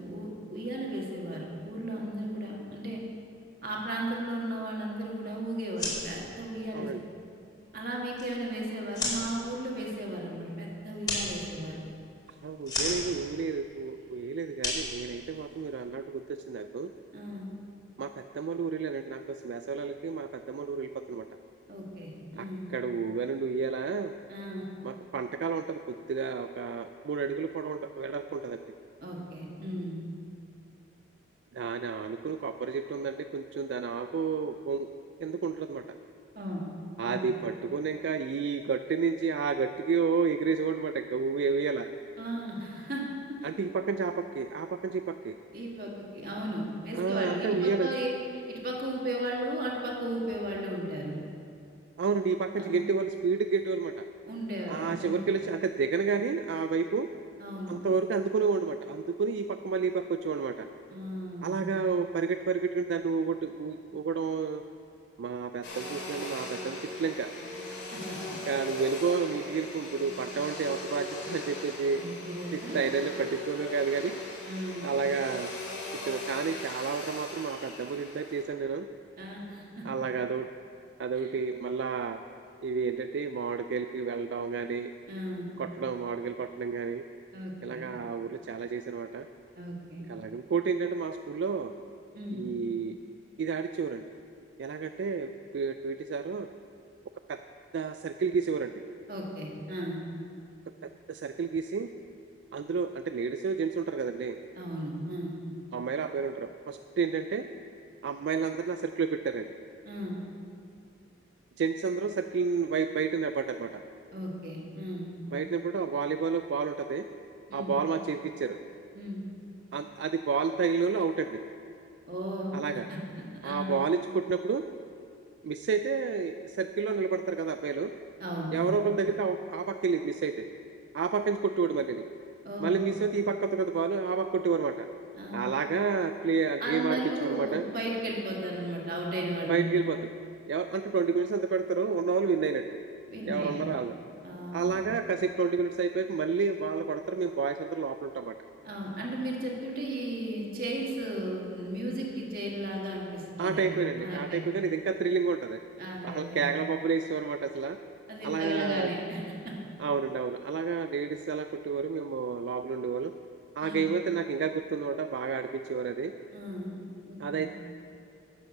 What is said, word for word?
ఉయ్యాల వేసేవారు. ఊర్లో అందరూ కూడా అంటే ఆ ప్రాంతంలో ఉన్న వాళ్ళందరూ కూడా ఊగేవారు. పెద్ద ఉయ్యాల అవునండి. అలా మీకేమైనా వేసేవారు? మా ఊర్లో వేసేవారు అన్నమాట. పెద్ద ఉయ్యాల వేసేవారు. ఆ! ఊయలేదు ఊయలేదు ఊ ఊయలేదు గానీ నేనైతే మాత్రం మీరు అన్నట్టు గుర్తొచ్చింది నాకు. ఆ! మా పెద్దమ్మోళ్ళ ఊరెళ్ళానండి. నాకు అసలు వేసవికాలాలకి మా పెద్దమ్మోళ్ళ ఊరెళ్ళిపోతానమాట. ఓకే. హ్మ్. అక్కడ ఊగానండి ఉయ్యాల. ఆ! మాకు పంటకాలం ఉంటది. కొద్దిగా ఒక మూడు అడుగులు పొడవుంట వెడల్పుంటదండి. ఓకే. హ్మ్. దాన్ని ఆనుకుని కొబ్బరి చెట్టు ఉందండి. కొంచెం దాని ఆకు కొ కిందకుంటదనమాట. ఆ! అది పట్టుకొని ఇంకా ఈ గట్టు నుంచి ఆ గట్టుకి ఓ ఎగిరేసేవాడినమాట ఇంక ఉ ఉయ్యాల. ఆ! అంటే ఈ పక్క నుంచి ఆ పక్కకి, ఆ పక్క నుంచి ఈ పక్కకి. ఈ పక్కకి. అవును. ఆ! వేసేవాళ్ళు. అంటే ఇటుపక్క ఉయ్యాల ఎ ఇటుపక్క ఊపేవాళ్ళు, అటుపక్క ఊపేవాళ్ళు ఉంటారు. అవునండి. ఈ పక్క నుంచి ఆ! గెంటేవాళ్ళు స్పీడ్‌గా గెంటేవాళ్ళమాట. ఆ ఉండేవారు. అవును. చివరికెళ్ళి చ అంటే దిగను గాని ఆ వైపు అవును. అంతవరకు అందుకునేవాడినమాట. అందుకొని ఈ పక్క మళ్ళీ ఈ పక్కొచ్చేవాడినమాట. ఆ! అలాగా పరిగెట్టి, పరిగెట్టుకుంటూ దాన్ని ఊగొట్టు ఊ ఊగడం మా పెద్దమ్మ చూసిందండి. మా పెద్దమ్మ తిట్లింక. ఇంకా "నువ్వెళ్ళిపో మీ ఇంటికెళ్ళిపో. ఇప్పుడు పడ్డావంటే ఎవరు బాధ్యత" అని చెప్పేసి అంతే తిట్టితే కదా! అయినా నేను పట్టించుకునేవాడిని కాదు గానీ, ఆ! అలాగా తిట్టేవారు. కానీ చాలా వరకు మాత్రం మా పెద్దమ్మ చెప్పినట్టు చేశాను నేను. ఆ! అలాగా అదొకటి, అదొకటి మళ్ళా ఇవి ఏంటంటే మామిడికాయలకి వెళ్ళడం గానీ, ఆ! కొట్టడం మామిడికాయలు కొట్టడం గానీ, ఓకే. ఇలాగా ఆ ఊర్లో చాలా చేశానమాట. ఓకే. ఇంకా అలాగే ఇంకోటేంటంటే మా స్కూల్‌లో హ్మ్. ఈ ఇది ఆడిచ్చేవారండి. ఎలాగంటే పి పీటీ సారు ఒక పెద్ద సర్కిల్ గీసేవారండి. ఓకే. ఆ! ఒక పెద్ద సర్కిల్ గీసి అందులో అంటే లేడీసు, జెంట్స్ ఉంటారు కదండీ! అవును. ఆ! అమ్మాయిలు, అబ్బాయిలుంటారు. ఫస్ట్ ఏంటంటే అమ్మాయిలందరిని ఆ సర్కిల్‌లో పెట్టారండి. ఆ! జెంట్స్ అందరూ సర్కిల్ వై బయట నిలబడ్డారమాట. ఓకే. హ్మ్. బయట నిలబడి ఆ వాలీబాల్ బాలుంటది. ఆ హ్మ్. బాల్ మా చేతికిచ్చారు. హ్మ్. అన్ అది బాల్ తగిలినోళ్ళు ఔట్ అండి. ఓహ్! అలాగా. ఆ ఆ! బాలిచ్చి కొట్టినప్పుడు మిస్ అయితే సర్కిల్‌లో నిలబడతారు కదా అబ్బాయిలు. అవును. ఎవరో ఒకళ్ళ తగిలితే అవ్ ఆ పక్కెళ్ళిద్ది మిస్ అయితే. ఆ పక్క నుంచి కొట్టేవాడు మళ్ళీని. మళ్ళీ ఓహ్! మిస్ అయితే ఈ పక్క వత్తది కదా బాలు ఆ పక్క కొట్టేవారమాట. ఆ! అలాగా ప్లే గేమ్ అందరూ ఆడిపిచ్చేవారమాట. బయటికెళ్ళిపోతారనమాట. ఔట్ అయిన వాళ్ళందరూ. బయటికెళ్ళిపోతారు. ఎవ అంటే ఇరవై మినిట్స్ ఎంత పెడతారో ఉన్నవాళ్ళు విన్ అయినట్టు. విన్ ఎవరున్నారో అయినట్టు. ఆళ్ళు. ఆ! అలాగా కాసేపు ఇరవై మినిట్స్ అయిపోయాక మళ్ళీ వాళ్ళు కొడతారు. మేము బాయ్స్ అందరం లోపలుంటామాట. అవును. అంటే మీరు చెప్తుంటే ఈ చైర్స్ మ్యూజిక్‌కి చైర్‌లాగా ఆ అనిపిస్తుంది నాకు. టైపేనండి. ఆ ఆ టైపే టైప్. గాని ఇది ఇంకా థ్రిల్లింగ్‌గా ఉంటది. ఆ అసలు టైప్. కేకలు, పబ్బులేసేవారన్నమాట అసల. అది అలాగా కదలగానే. అవునండి. అవును. అలాగా లేడీస్ అలా కొట్టేవారు. మేము లోపల ఉండేవాళ్ళం. ఆ ఆ! గేమ్ అయితే నాకు ఇంకా గుర్తుందన్నమాట. బాగా ఆడిపిచ్చేవారది. ఆ! ఓకే. అదైతే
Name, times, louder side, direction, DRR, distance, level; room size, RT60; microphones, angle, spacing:
voice 1, 0.0-3.0 3.6-7.0 7.7-11.8 17.1-17.5 21.7-22.6 24.3-24.7 29.0-30.0 36.3-36.7 37.0-37.4 42.2-43.4 45.5-48.1 48.5-51.2 52.6-52.8 54.3-55.3 57.4-57.8 60.9-61.6 67.9-68.2 72.0-72.8 74.5-74.9 79.2-79.9 81.2-81.3 85.1-85.6 87.3-87.9 89.6-90.1 92.1-92.4 99.1-100.0 104.6-105.4 109.9-110.2 114.1-115.1 117.5-117.7 118.9-119.2 122.1-122.6 122.9-123.8 128.2-128.6 132.4-132.8 135.2-135.5 136.6-139.8 143.1-143.7 144.2-144.8 148.6-154.5 155.8-156.4 158.1-159.6 163.6-163.9 166.3-166.8 167.1-167.5, right 1 dB, 50° right, -2 dB, 1.9 m, -35 dB
sound 1, 5.6-15.8, left 2 dB, 20° left, 2.4 m, -37 dB
voice 2, 12.4-16.9 18.0-21.3 22.4-22.5 22.7-24.1 24.8-28.7 31.5-34.9 35.2-35.8 37.0-41.9 43.4-45.4 46.9-47.9 52.0-54.0 54.7-57.1 57.7-60.7 61.4-64.6 65.2-67.3 68.5-72.0 72.5-74.2 74.8-75.5 76.0-78.9 79.8-80.5 81.0-82.2 82.6-84.9 85.6-87.0 87.6-89.3 90.1-91.7 92.3-93.0 93.4-94.0 94.6-96.5 97.3-97.4 97.7-98.8 100.8-101.9 102.5-104.4 105.7-107.4 108.0-109.5 111.6-113.8 115.3-117.1 117.5-118.6 119.7-121.4 122.5-122.9 123.4-124.6 125.4-127.9 128.5-130.4 130.9-132.0 132.6-134.9 135.3-137.6 139.5-140.0 140.5-142.8 143.3-143.9 144.5-148.3 153.4-155.6 156.0-157.8 158.2-158.9 159.8-163.1 163.6-166.1 167.2-167.5, right 5 dB, 75° right, 8 dB, 0.3 m, -30 dB
Domestic sounds home sounds, 65.6-78.4, left 2 dB, 85° left, 2.5 m, -40 dB
10.5 x 8.0 x 6.6 m, 2.4 s
head